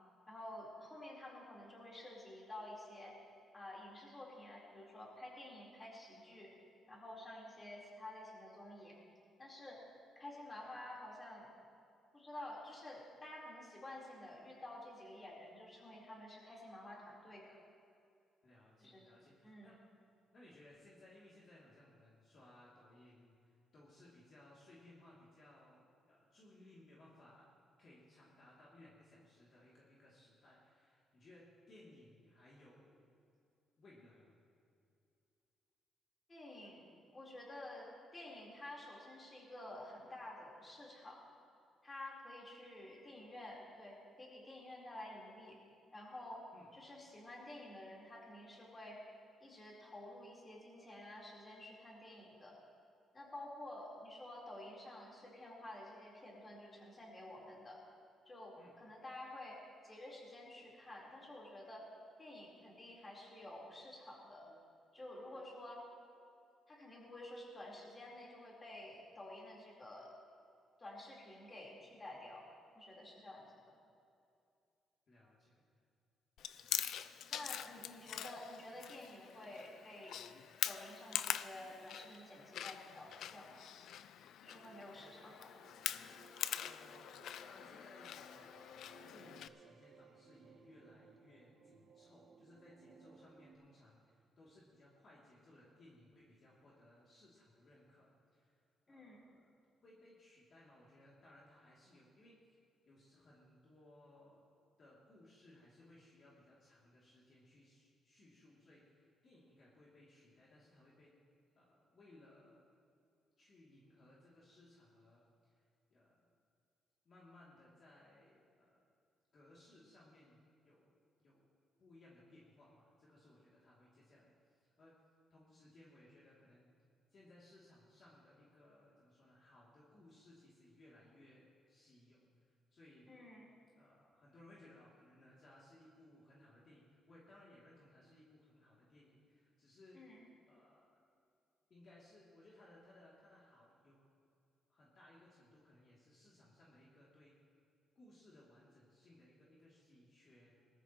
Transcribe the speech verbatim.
然后后面他们可能就会涉及到一些，啊，影视作品啊，比如说拍电影、拍喜剧，然后上一些其他类型的综艺。但是开心麻花好像不知道，就是大家可能习惯性地遇到这几个演员，就称为他们是开心麻花团队的。了解是了解。那嗯。那你觉得现在因为现在好像我们刷抖音都是比较碎片化，比较，呃，注意力没有办法可以长达到一两个小时的一个一个时代，你觉得电影还有未来吗？电影我觉得电影它首先是一个很大的市场，它可以去电影院对，可以给电影院带来盈利。然后嗯。就是喜欢电影的人，他肯定是会一直投入一些金钱啊、时间去看电影的。那包括你说抖音上碎片化的这些片段就呈现给我们的，就嗯。可能大家会节约时间去看，但是我觉得电影肯定还是有市场的。就如果说它肯定不会说是短时间内就会被抖音的这个短视频给替代掉，我觉得是这样子的。了解。那你你觉得你觉得电影会被抖音上的这些短视频剪辑代替掉掉吗？就是会没有市场吗？自媒体的呈现方式也越来越紧凑，就是在节奏上面通常都是比较快节奏的电影会比较获得市场的认可。嗯。呃，会被取代吗？我觉得当然它还是有因为有时很多的故事还是会需要比较长的时间去叙叙述，所以电影应该不会被取代，但是它会被呃，为了去迎合这个市场而呃，慢慢地在，呃，格式上面有有不一样的变化吧，这个是我觉得它会接下来而同时间我也觉得可能现在市场上的一个怎么说呢，好的故事其实越来越稀有。所以，嗯。呃，很多人会觉得，哦，可能哪吒是一部很好的电影，我也当然也认同它是一部很好的电影，只是，嗯。呃，应该是我觉得它的它的它的好有很大一个程度可能也是市场上的一个对故事的完整性的一个一个稀缺。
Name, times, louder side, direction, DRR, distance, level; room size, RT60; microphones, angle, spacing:
voice 1, 0.3-3.2 3.5-6.5 6.9-8.9 9.4-9.8 10.2-11.5 12.1-17.6 18.8-19.0 19.4-19.7 36.3-36.9 37.1-41.2 41.8-45.6 45.9-46.4 46.7-49.0 49.4-52.6 53.1-57.8 58.3-59.6 59.8-61.9 62.2-64.6 64.9-65.8 66.7-70.1 70.8-72.5 72.7-73.7 77.3-80.2 80.6-83.7 84.4-85.6 98.9-99.2 133.1-133.5 139.9-140.3, left 1 dB, 25° left, -4 dB, 4.2 m, -51 dB
voice 2, 18.4-19.8 20.3-27.5 27.8-33.0 33.8-34.3 46.5-46.7 58.6-58.7 75.1-75.8 85.0-85.7 86.5-98.6 98.9-99.5 99.8-102.3 102.9-104.4 104.8-111.1 111.6-112.6 113.4-115.2 115.5-116.3 117.0-118.8 119.3-120.9 121.2-121.4 121.8-124.9 125.3-126.7 127.1-133.1 133.7-140.0 140.5-141.0 141.7-144.0 144.7-147.3 147.9-150.6, left 1 dB, 50° left, -6 dB, 2.9 m, -63 dB
Chewing mastication, 76.4-89.5, left 10 dB, 75° left, 0.4 m, -44 dB
sound 1, 84.4-93.5, right 5 dB, 60° right, 1.5 m, -63 dB
20.0 x 13.5 x 3.1 m, 2.5 s
cardioid pair, 90°, 0 cm